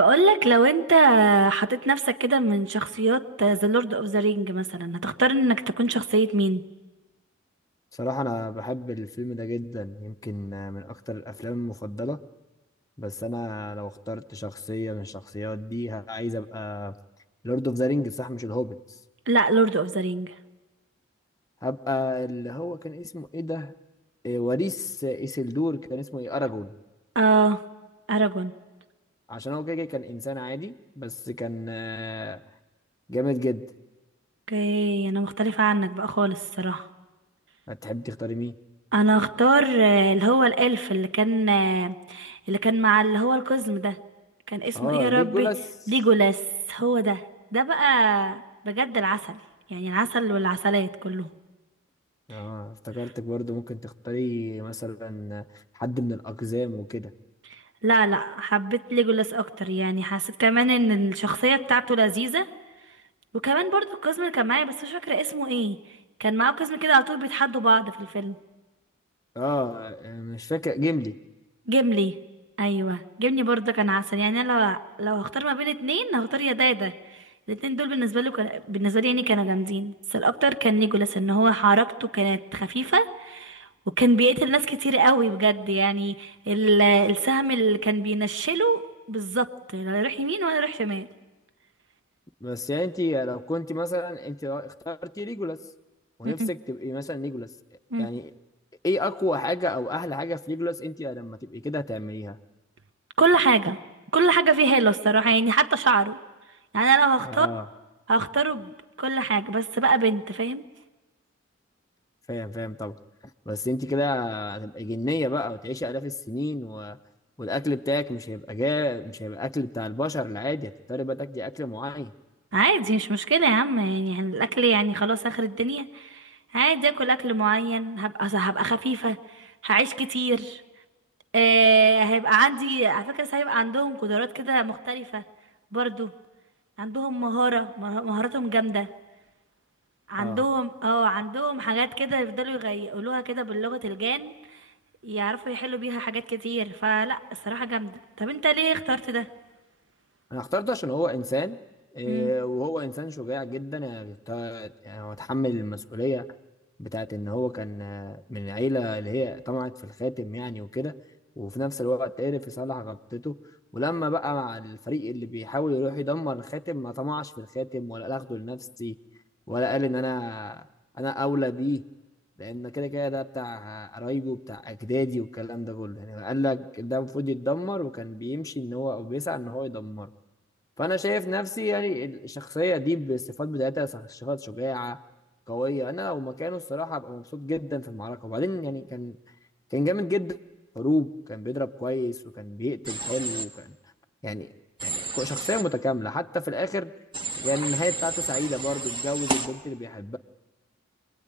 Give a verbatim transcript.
بقولك لو انت حطيت نفسك كده من شخصيات ذا لورد اوف ذا رينج مثلا، هتختار انك تكون شخصية مين؟ صراحة أنا بحب الفيلم ده جدا، يمكن من أكتر الأفلام المفضلة. بس أنا لو اخترت شخصية من الشخصيات دي عايز أبقى لورد أوف ذا رينج، صح؟ مش الهوبيتس. لا، لورد اوف ذا رينج. هبقى اللي هو كان اسمه إيه ده؟ إيه، وريث إيسلدور، كان اسمه إيه؟ أراجون. اه، اراجون. عشان هو كده كده كان إنسان عادي، بس كان آه، جامد جدا. اوكي، انا مختلفة عنك بقى خالص الصراحة. هتحب تختاري مين؟ انا اختار آه، اللي هو الالف اللي كان آه، اللي كان مع اللي هو القزم ده. كان اسمه ايه يا آه، ربي؟ ليجولاس. ليجولاس. هو ده. ده بقى بجد العسل، يعني العسل والعسلات كلهم. اه، افتكرتك برضو ممكن تختاري مثلا حد من الأقزام وكده. لا لا، حبيت ليجولاس اكتر، يعني حسيت كمان ان الشخصية بتاعته لذيذة. وكمان برضو القزم اللي كان معايا، بس مش فاكرة اسمه ايه. كان معاه قزم كده على طول بيتحدوا بعض في الفيلم. اه، مش فاكر، جيملي. جيملي. ايوه، جيملي برضو كان عسل، يعني انا لو لو هختار ما بين اتنين هختار يا ده يا ده. الاتنين دول بالنسبة له كان بالنسبة لي يعني كانوا جامدين، بس الاكتر كان نيكولاس، ان هو حركته كانت خفيفة. وكان بيقتل ناس كتير قوي بجد، يعني ال- السهم اللي كان بينشله بالظبط، لا يروح يمين ولا يروح شمال. بس يعني انت لو كنت مثلا انت اخترتي ليجولاس ونفسك تبقي مثلا ليجولاس، يعني ايه اقوى حاجة او احلى حاجة في ليجولاس انت لما تبقي كده هتعمليها؟ كل حاجة. كل حاجة فيه حلوة الصراحة، يعني حتى شعره. يعني أنا لو هختار اه، هختاره بكل حاجة، بس بقى بنت، فاهم؟ فاهم فاهم طبعا. بس انت كده هتبقى جنية بقى وتعيشي آلاف السنين و... والاكل بتاعك مش هيبقى جا مش هيبقى اكل بتاع البشر العادي، هتضطري بقى تاكلي اكل معين. عادي، مش مشكلة يا عم، يعني الأكل يعني خلاص آخر الدنيا. عادي أكل أكل معين، هبقى هبقى خفيفة. هعيش كتير. آه هيبقى عندي على فكرة، هيبقى عندهم قدرات كده مختلفة. برضو. عندهم مهارة مه- مهاراتهم جامدة. اه، عندهم اه عندهم حاجات كده يفضلوا يغي- يقولوها كده باللغة الجان. يعرفوا يحلوا بيها حاجات كتير، فلا الصراحة جامدة. طب انت ليه اخترت ده؟ انا اخترته عشان هو انسان، إيه، مم. وهو انسان شجاع جدا، يعني تا- يعني هو اتحمل المسؤوليه بتاعت ان هو كان آه، من عيله اللي هي طمعت في الخاتم يعني وكده. وفي نفس الوقت عرف يصلح غلطته، ولما بقى مع الفريق اللي بيحاول يروح يدمر الخاتم ما طمعش في الخاتم ولا قال اخده لنفسي، ولا قال ان انا انا اولى بيه، لان كده كده ده بتاع قرايبي وبتاع اجدادي والكلام ده كله. يعني قال لك ده المفروض يتدمر، وكان بيمشي ان هو او بيسعى ان هو يدمره. فانا شايف نفسي يعني الشخصيه دي بالصفات بتاعتها شخصيات شجاعه قويه، انا لو مكانه الصراحه ابقى مبسوط جدا في المعركه. وبعدين يعني كان كان جامد جدا. حروب كان بيضرب كويس وكان بيقتل حلو، وكان يعني يعني شخصيه متكامله حتى في الاخر. يعني النهايه بتاعته سعيده برضه، اتجوز البنت اللي بيحبها.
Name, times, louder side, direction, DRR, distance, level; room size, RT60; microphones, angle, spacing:
voice 1, 0.0-6.6 19.3-20.3 27.1-27.6 28.1-28.5 34.5-36.9 38.9-44.0 44.5-45.5 45.9-46.4 46.7-47.2 47.5-49.4 49.7-51.3 52.3-52.4 57.8-62.5 63.4-65.8 66.2-68.4 71.7-72.1 72.6-76.9 77.5-83.7 84.0-88.8 89.1-91.1 96.2-96.5 97.9-98.1 103.2-103.8 104.1-106.2 106.7-107.5 108.1-108.7 109.0-110.6 122.5-129.2 129.6-130.6 131.3-135.2 135.7-136.1 136.8-138.9 140.1-144.3 145.0-149.3 152.1-152.3, right 3 dB, 70° right, 9 dB, 1.1 m, -23 dB
voice 2, 7.9-12.2 13.0-16.9 17.4-18.8 21.6-23.7 24.2-26.7 29.3-32.4 33.1-33.6 37.7-38.5 44.7-45.6 52.3-55.4 55.7-57.1 69.4-71.2 92.4-95.6 96.2-97.5 98.0-98.3 98.8-102.4 107.2-107.7 112.3-113.0 113.5-117.0 117.4-122.1 140.2-140.4 150.3-151.6 151.9-156.3 156.8-160.9 161.4-163.4 163.7-169.0 169.5-170.6 171.0-171.8 172.4-180.1 180.8-185.0 185.5-189.2 189.7-190.4 190.7-193.8 194.2-194.5 194.8-196.9 197.4-200.2, left 1 dB, 20° left, 8 dB, 0.8 m, -30 dB
Human voice / Train, 192.9-193.4 194.8-195.6 197.1-199.5, right 3 dB, 25° right, 1.3 m, -31 dB
27.5 x 21.0 x 9.0 m, 1.2 s
head